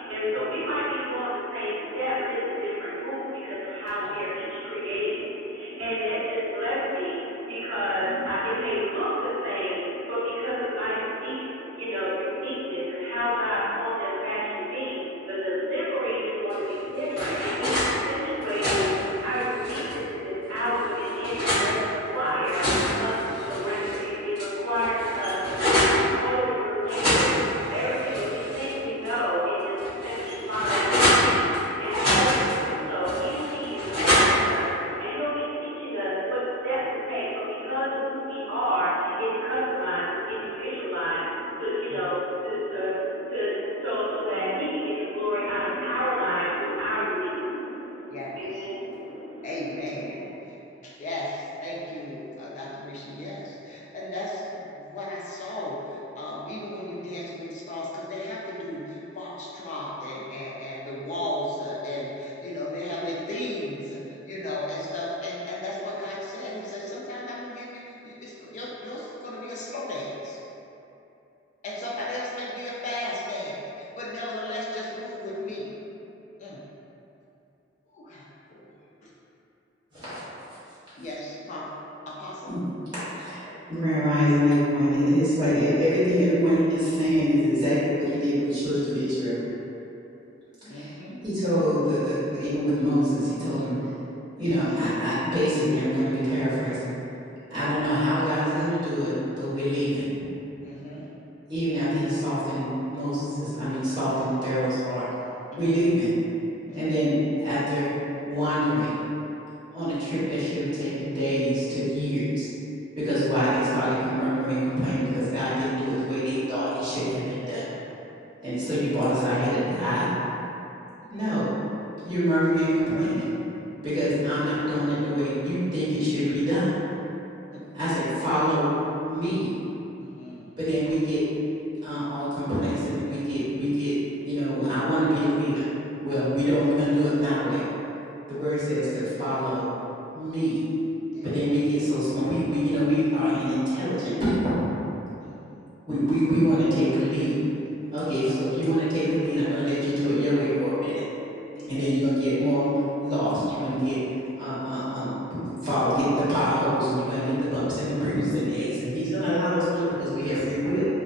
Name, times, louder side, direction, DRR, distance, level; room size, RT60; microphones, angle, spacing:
voice 1, 0.0-50.2, equal, 85° right, -10 dB, 0.9 m, -29 dB
sound 1, 16.6-17.9 18.3-20.0 20.6-21.7 22.2-24.0 24.4-24.5 24.7-26.0 26.9-28.7 29.0-29.2 29.8-31.6 31.9-32.6 33.0-34.5, left 1 dB, 5° left, 1.0 m, -25 dB
voice 2, 49.4-50.6 50.8-70.4 71.6-75.8 76.4-76.6 77.9-78.7 79.0-79.1 81.0-81.7 82.1-82.5 90.6-91.2 100.6-101.1 105.5-105.9 106.7-107.1 117.6-117.8 121.0-121.1 127.5-127.7 130.0-130.5 141.1-141.3 145.2-145.4 151.6-152.0, left 1 dB, 40° left, -5 dB, 0.3 m, -35 dB
voice 3, 83.1-89.4 90.7-90.9 91.2-93.7 94.4-96.9 97.5-100.2 101.5-105.0 105.6-106.1 106.7-107.9 108.2-108.9 109.7-112.5 112.9-117.6 118.4-120.1 121.1-121.5 122.0-123.3 123.8-126.6 127.7-128.7 129.0-129.5 130.6-131.2 131.8-133.9 134.2-135.6 136.0-137.6 138.3-139.7 140.1-140.6 141.2-144.5 145.9-147.3 147.9-151.0 151.7-152.7 153.0-154.0 154.3-160.9, equal, 25° right, -13 dB, 1.0 m, -25 dB
2.5 x 2.0 x 2.4 m, 2.9 s
head